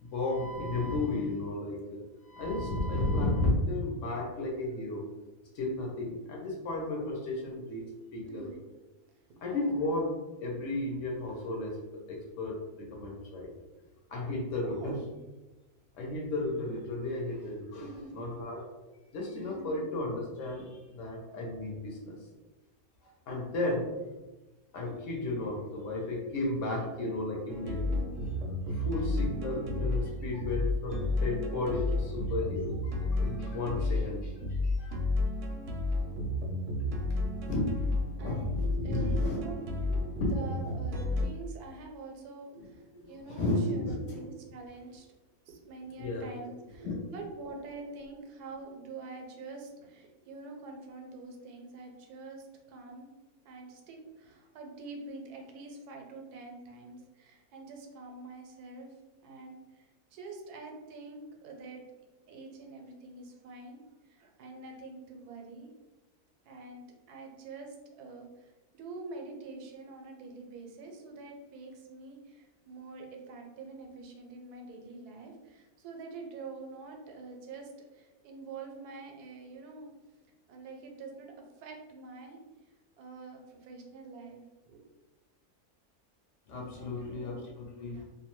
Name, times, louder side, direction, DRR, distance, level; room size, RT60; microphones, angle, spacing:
voice 1, 0.0-2.0 2.3-5.1 5.5-7.9 8.1-8.5 9.4-10.1 10.4-13.5 14.1-15.0 16.0-17.9 18.1-18.6 19.1-22.2 23.3-23.9 24.7-28.1 28.7-34.3 34.6-35.0 36.8-37.1 37.4-37.7 38.2-39.4 39.8-40.3 42.5-42.6 42.9-44.2 46.0-46.3 46.8-47.0 86.5-88.0, left 2 dB, 65° left, -2 dB, 0.8 m, -33 dB
voice 2, 8.2-8.6 9.3-9.8 14.6-15.1 17.8-18.1 19.4-19.9 21.1-21.8 27.9-28.4 35.9-36.2 38.1-39.7 40.1-45.1 45.5-53.1 53.4-58.9 59.2-61.8 62.3-65.7 66.4-79.9 80.5-82.4 83.0-84.9 86.6-87.4 87.8-88.0, right 3 dB, 85° right, 2 dB, 1.1 m, -46 dB
sound 1, 27.5-41.2, left 2 dB, 65° right, 0.8 m, -32 dB
2.6 x 2.2 x 2.9 m, 1.1 s
omnidirectional pair, 1.6 m